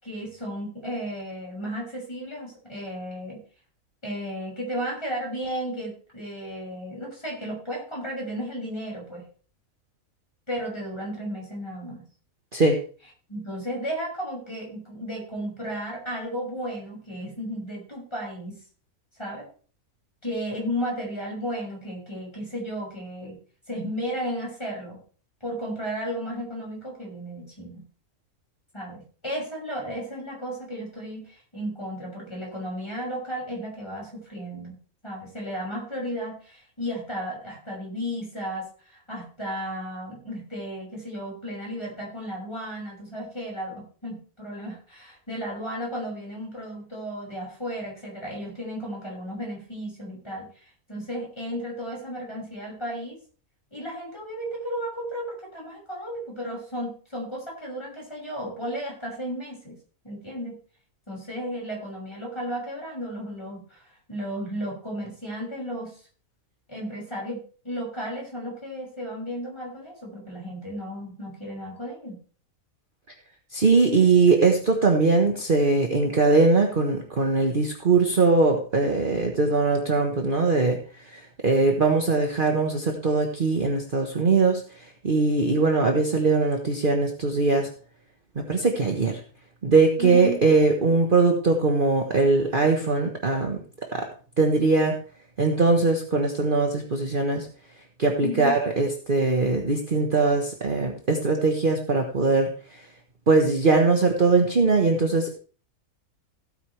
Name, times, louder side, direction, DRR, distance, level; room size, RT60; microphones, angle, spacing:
voice 1, 0.0-3.4 4.0-9.3 10.5-12.1 13.3-18.6 19.2-19.5 20.2-23.4 23.7-25.0 25.4-27.8 28.7-53.2 53.7-59.7 60.0-60.6 61.1-66.0 66.7-67.4 67.6-72.2 90.0-90.4 98.2-98.6, equal, 15° left, -3 dB, 6.6 m, -34 dB
voice 2, 73.5-80.8 81.1-87.7 88.3-89.2 89.6-93.6 93.9-94.0 94.4-94.9 95.4-97.5 98.0-102.8 103.3-105.4, right 3 dB, 35° right, 3 dB, 1.4 m, -21 dB
16.0 x 9.2 x 3.3 m, 0.40 s
omnidirectional pair, 1.6 m